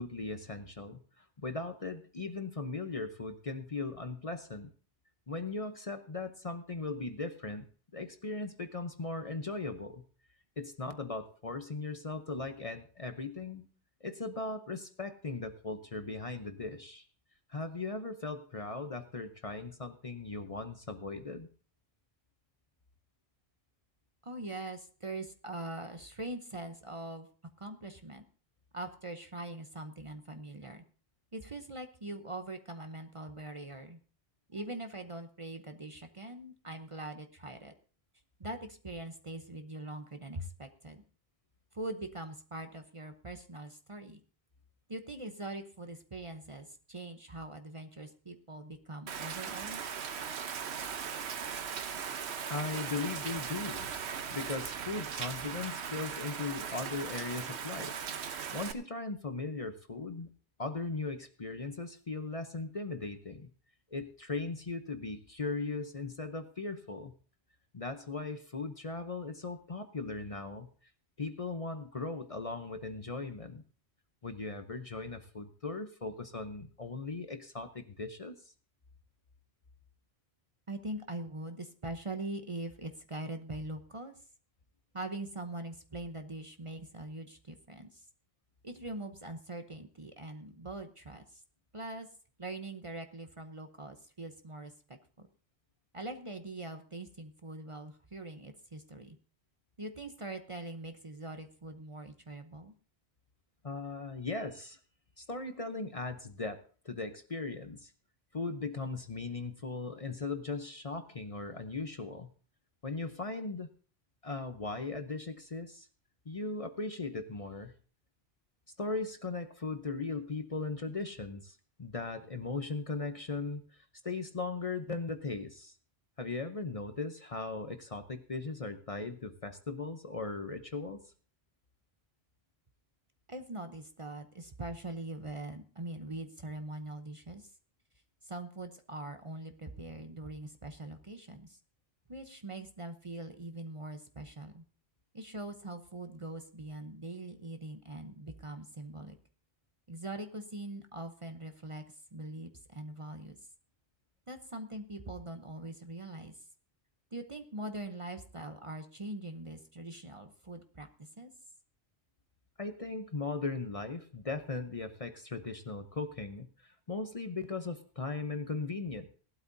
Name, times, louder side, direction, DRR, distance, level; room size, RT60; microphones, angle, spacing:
voice 1, 0.0-4.7 5.3-7.7 7.9-10.0 10.6-13.7 14.0-17.0 17.5-21.5 52.5-53.9 54.3-58.0 58.5-60.3 60.6-63.5 63.9-67.1 67.7-70.7 71.2-73.6 74.2-78.4 103.6-104.8 105.2-107.9 108.3-112.3 112.8-113.7 114.2-115.9 116.3-117.7 118.8-125.8 126.2-131.0 162.6-169.0, left 3 dB, 35° left, 8 dB, 0.8 m, -38 dB
voice 2, 24.2-27.3 27.6-28.2 28.7-30.8 31.3-34.0 34.5-37.7 38.4-41.0 41.7-44.2 44.9-49.8 80.7-84.2 84.9-88.0 88.6-91.4 91.7-92.1 92.4-95.3 95.9-99.2 99.8-102.7 133.3-137.5 138.2-141.6 142.1-144.6 145.1-149.1 149.9-151.8 152.1-153.4 154.3-156.3 157.1-160.9 161.2-161.3, right 2 dB, 30° right, 6 dB, 0.8 m, -42 dB
Rain, 49.1-58.7, right 7 dB, 90° right, 1.1 m, -39 dB
18.0 x 12.0 x 2.7 m, 0.41 s
omnidirectional pair, 1.1 m